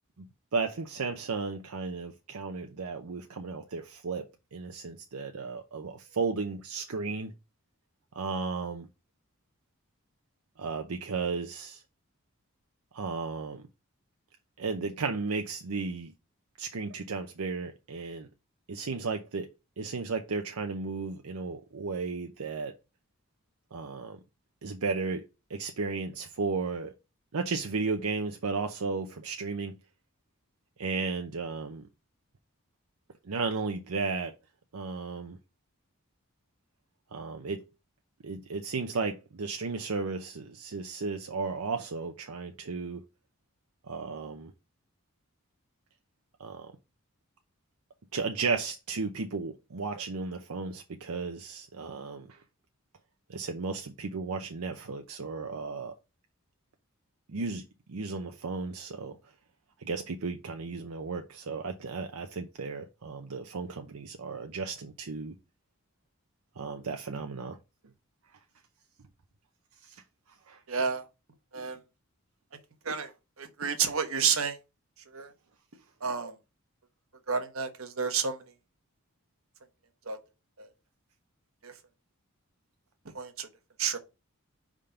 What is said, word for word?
But I think Samsung kind of countered that with coming out with their Flip in a sense that uh, of a folding screen, um, uh, because um, and it kind of makes the screen two times bigger, and it seems like the it seems like they're trying to move in a way that um, is a better experience for not just video games but also from streaming. And um, not only that, um, um, it, it it seems like the streaming services are also trying to um, um, to adjust to people watching on their phones because um, they said most of the people watching Netflix or uh, use use on the phone. So I guess people kind of use them at work. So I th- I I think they're um, the phone companies are adjusting to um, that phenomenon. Yeah, and I can kind of agree to what you're saying. Sure. Um, regarding that, because there are so many different games out there that different points or different strip.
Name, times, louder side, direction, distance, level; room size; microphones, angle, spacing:
voice 1, 0.5-7.3 8.1-8.9 10.6-11.8 12.9-13.6 14.6-16.1 16.6-18.3 18.7-19.5 19.8-22.7 23.7-24.2 24.6-25.2 25.5-26.9 27.3-29.8 30.8-31.8 33.3-34.3 34.7-35.4 37.1-37.6 38.2-43.0 43.9-44.5 46.4-46.7 48.1-52.4 53.3-55.9 57.3-57.6 57.9-59.2 59.8-65.3 66.6-67.6 69.8-70.0 70.5-70.6, right 4 dB, 90° right, 0.7 m, -34 dB
voice 2, 70.7-71.0 71.5-71.8 72.8-73.1 73.4-74.6 75.1-75.3 76.0-76.3 77.3-78.4 80.1-80.2 80.6-80.7 81.6-81.7 83.1-83.5 83.8-84.0, right 6 dB, 70° right, 1.0 m, -30 dB
5.1 x 3.7 x 5.6 m
head